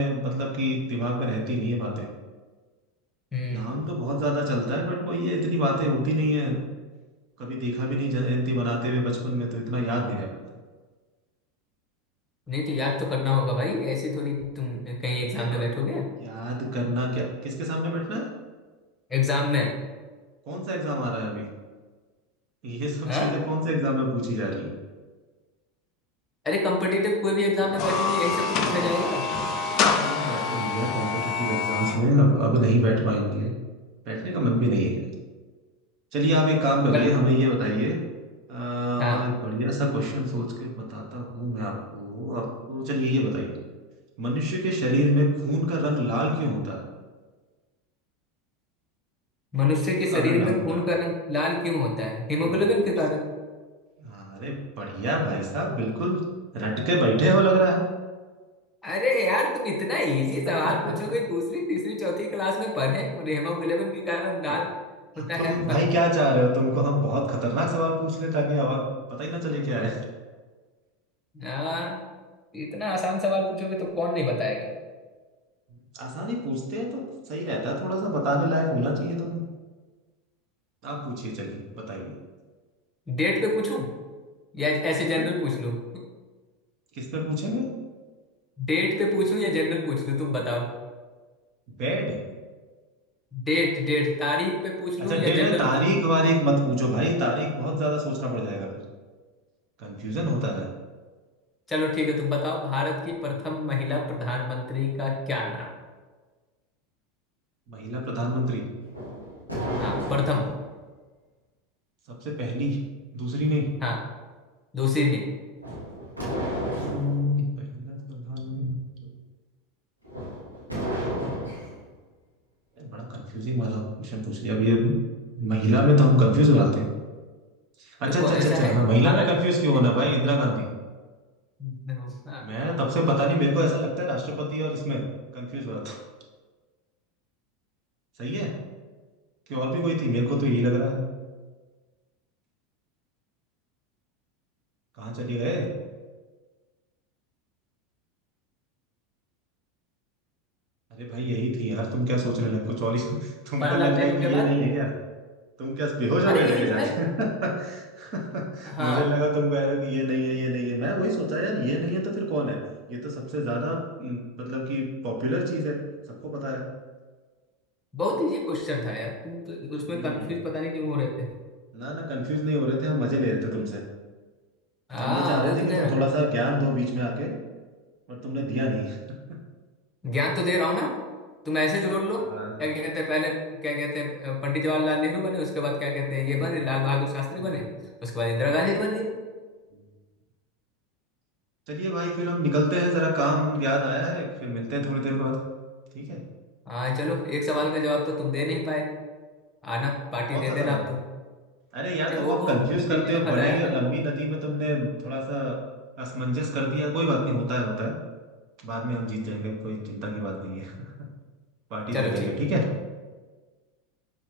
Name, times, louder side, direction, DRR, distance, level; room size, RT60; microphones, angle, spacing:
voice 1, 0.0-2.1 3.5-6.6 7.4-10.3 15.3-15.6 16.2-18.3 20.5-21.5 22.6-24.7 29.8-33.5 34.1-35.1 36.1-38.0 38.5-43.6 44.2-46.8 50.1-50.8 52.4-52.6 54.0-56.2 56.5-57.8 60.5-60.9 65.2-70.0 75.9-77.0 77.3-79.4 80.8-82.1 85.2-85.3 86.9-87.7 91.8-92.2 95.0-98.7 99.8-100.7 107.7-108.6 112.2-112.8 113.1-113.7 116.7-118.8 122.8-125.0 125.4-126.9 127.8-130.6 132.4-135.0 135.3-136.0 138.2-138.5 139.5-141.0 145.0-145.7 150.9-154.9 155.6-162.6 162.9-165.8 166.2-166.6 169.9-170.4 171.7-173.8 175.0-177.3 178.1-179.0 182.2-182.5 187.4-187.6 191.7-195.4 195.9-196.2 200.3-200.9 201.7-205.6 206.0-207.9 208.6-210.7 211.0-211.1 211.7-212.7, equal, 45° right, 0 dB, 0.7 m, -26 dB
voice 2, 3.3-3.9 12.5-16.1 19.1-19.7 23.1-23.3 26.4-29.3 36.9-37.2 39.0-39.2 49.5-53.2 58.8-64.7 65.2-65.8 71.3-72.0 72.5-74.7 83.1-83.9 84.5-85.8 88.6-90.7 93.3-95.8 101.7-105.7 109.8-110.5 113.8-114.0 114.7-115.3 128.1-128.7 129.0-129.3 131.6-132.4 153.6-154.5 156.2-157.0 158.6-159.1 167.9-171.3 174.9-175.9 180.0-180.9 181.4-182.2 182.6-187.7 188.0-189.1 196.7-198.9 199.6-201.0 202.1-203.8 211.9-212.3, left 2 dB, 15° left, -1 dB, 0.9 m, -27 dB
sound 1, 27.6-32.0, left 5 dB, 40° left, 0.4 m, -26 dB
sound 2, 108.9-110.6 115.6-117.2 120.0-121.8, equal, 85° right, 0.9 m, -32 dB
5.5 x 2.5 x 2.9 m, 1.3 s
figure-of-eight pair, 80°, 0 cm